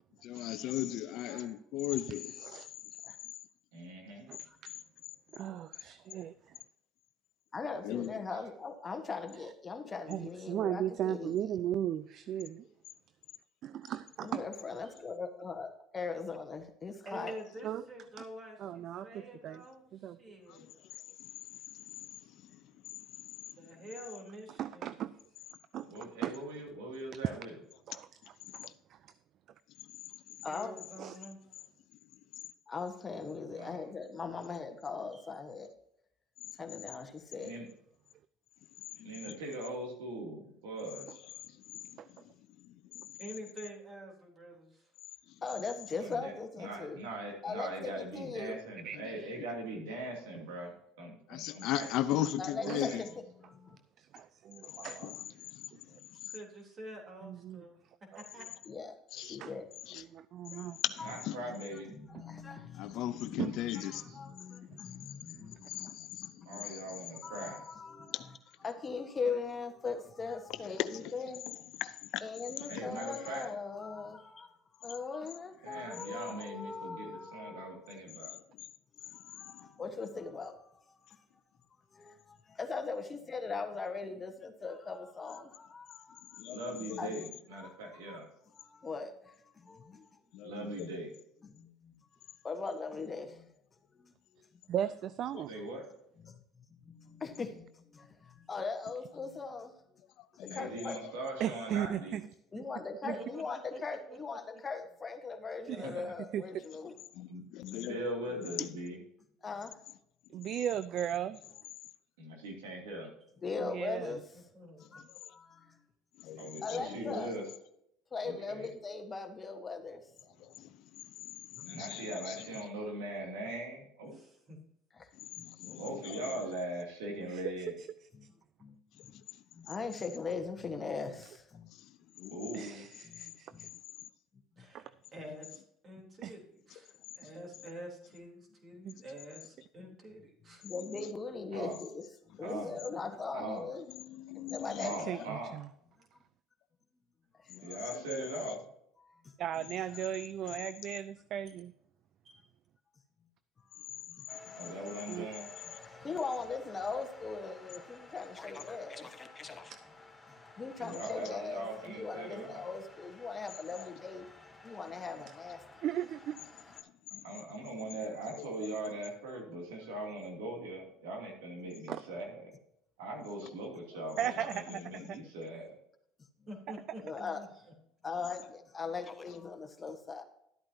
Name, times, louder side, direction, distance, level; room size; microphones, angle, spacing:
voice 1, 0.2-2.3 7.8-8.3 20.5-20.7 21.2-21.3 22.3-22.4 23.6-23.7 39.0-39.4 41.9-42.0 42.6-42.7 48.9-49.0 51.3-53.0 54.7-55.1 55.5-55.7 59.1-59.4 59.9-60.0 60.8-61.4 62.8-64.0 65.6-66.8 68.1-68.3 70.8-71.1 71.5-72.2 72.6-72.8 76.1-76.2 79.6-79.7 86.4-87.1 90.3-90.9 95.3-95.4 100.2-100.9 107.2-108.0 108.6-108.7 116.2-117.2 120.4-121.0 121.6-122.4 125.4-126.2 129.1-129.2 131.7-132.6 144.0-144.9 147.5-147.7 148.4-148.6 154.6-154.7 167.1-167.9 173.4-173.5, left 13 dB, 65° left, 0.6 m, -38 dB
voice 2, 2.3-2.7 4.3-4.7 5.3-6.6 10.1-12.6 13.6-14.4 17.6-17.8 18.6-19.1 19.4-19.6 19.9-20.2 24.6-25.1 25.7-26.3 27.9-29.0 31.0-31.2 42.0-42.1 48.8-49.3 52.6-52.9 54.0-55.2 55.7-55.8 57.2-57.6 58.1-58.2 59.4-59.5 59.9-60.8 62.1-62.2 63.4-63.5 94.7-95.5 101.4-102.3 103.1-103.2 105.7-105.9 106.2-106.6 110.3-111.4 113.6-114.2 127.2-127.4 132.5-133.7 134.7-134.8 136.2-136.3 138.8-138.9 144.8-145.7 149.4-151.7 155.1-155.3 159.7-159.8 165.8-166.4 171.9-172.0 174.2-174.8 175.0-175.2, right 10 dB, 55° right, 0.4 m, -37 dB
voice 3, 3.7-4.3 8.3-8.4 25.9-27.6 33.5-33.8 37.4-37.7 39.0-41.2 46.0-52.2 52.8-53.0 59.2-59.4 61.0-62.0 63.7-64.2 66.5-67.6 72.7-73.5 75.6-78.3 86.5-88.3 90.4-91.1 95.5-95.8 100.5-102.2 105.8-106.1 107.3-107.4 107.7-109.0 112.2-113.1 116.4-117.4 118.2-118.7 121.7-124.2 125.8-127.7 132.3-132.8 141.5-141.8 142.4-142.7 143.3-143.7 144.8-145.5 147.6-148.7 154.6-155.5 160.8-162.6 167.2-172.5 173.0-175.8, right 1 dB, 90° right, 2.7 m, -41 dB
voice 4, 7.5-11.4 14.2-17.4 30.4-30.8 32.7-35.7 36.5-37.7 45.4-47.0 47.4-48.6 52.4-53.8 58.7-59.0 59.3-59.7 61.0-61.1 61.4-66.6 67.2-68.2 68.6-71.4 72.2-78.0 79.0-81.2 81.9-86.4 87.0-87.2 87.5-88.2 88.5-90.2 91.5-91.9 92.4-93.5 93.9-94.5 96.2-100.0 100.4-101.0 102.5-106.9 109.4-109.8 113.4-114.2 114.9-115.0 115.3-115.8 116.6-117.3 118.1-120.0 121.6-121.8 125.0-125.1 125.4-125.8 128.2-128.3 128.6-129.1 129.5-131.7 133.1-133.7 134.6-134.7 135.2-135.3 139.8-139.9 140.6-143.9 144.3-145.2 147.3-147.5 149.0-149.2 154.1-154.2 155.8-159.7 160.6-164.3 164.6-165.6 177.0-177.4 178.0-180.2, left 4 dB, 30° left, 1.3 m, -40 dB
voice 5, 17.0-20.7 23.5-24.9 30.4-31.4 34.4-34.8 35.1-35.2 42.9-44.9 56.1-57.8 58.1-58.5 74.2-74.3 103.0-104.6 114.3-115.0 124.1-124.6 134.6-140.6 142.6-143.0 152.2-152.4 176.5-177.7, right 1 dB, 35° right, 3.5 m, -48 dB
sound 1, 154.3-166.8, left 3 dB, 15° left, 1.9 m, -54 dB
12.5 x 8.6 x 2.8 m
supercardioid pair, 85°, 0 cm